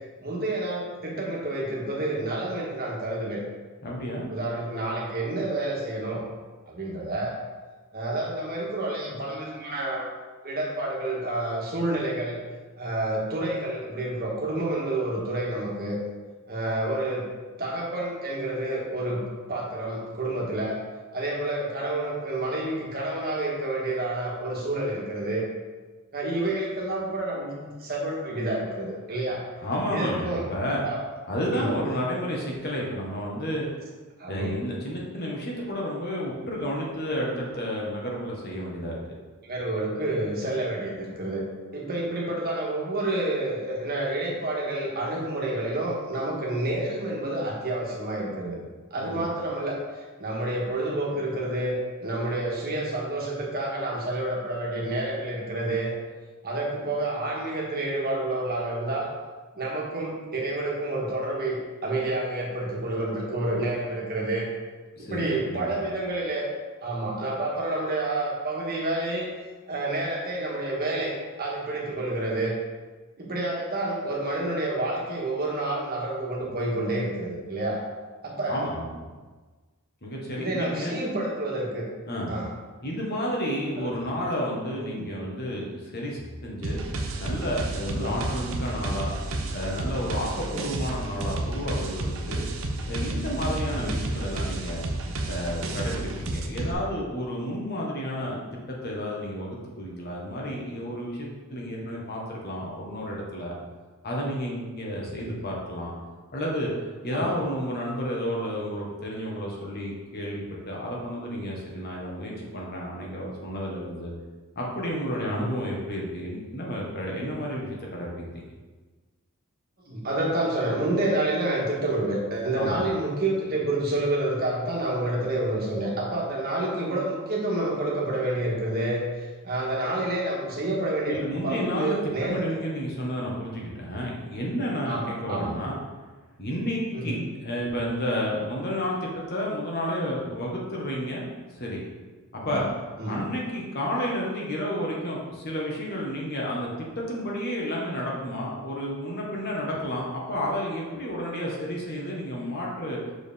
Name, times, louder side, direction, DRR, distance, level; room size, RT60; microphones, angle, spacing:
voice 1, 0.2-3.4 4.3-6.2 6.7-7.3 7.9-10.1 10.4-12.4 12.8-16.0 16.5-17.2 17.6-19.2 19.5-20.8 21.1-25.4 26.1-29.4 29.9-31.0 31.5-31.7 34.2-34.5 39.4-41.4 41.7-48.6 48.9-49.8 50.2-55.9 56.4-59.1 59.5-64.5 65.0-66.5 66.8-69.3 69.7-71.1 71.4-72.5 73.2-77.8 78.2-78.7 80.4-81.8 82.3-82.5 83.8-83.9 84.9-85.1 88.0-88.3 90.5-90.6 93.7-93.9 107.1-107.2 115.2-115.5 119.9-131.2 131.4-132.6 134.9-135.5 136.9-137.3 142.4-142.6 143.0-143.2, right 2 dB, 45° right, -3 dB, 1.5 m, -29 dB
voice 2, 3.8-4.3 29.6-30.8 31.3-33.7 34.3-39.0 49.0-49.2 65.0-65.7 78.5-78.9 80.0-80.9 82.1-82.3 82.8-86.8 87.2-89.1 89.5-92.4 92.9-94.9 95.2-98.4 98.7-103.6 104.0-105.9 106.3-106.7 107.0-114.1 114.5-118.4 122.5-122.8 131.0-135.7 136.4-141.3 141.5-141.8 142.3-142.7 143.1-153.0, equal, 45° left, -2 dB, 1.5 m, -31 dB
sound 1, 86.6-96.7, right 2 dB, 65° right, 0.7 m, -31 dB
6.5 x 4.9 x 3.6 m, 1.3 s
head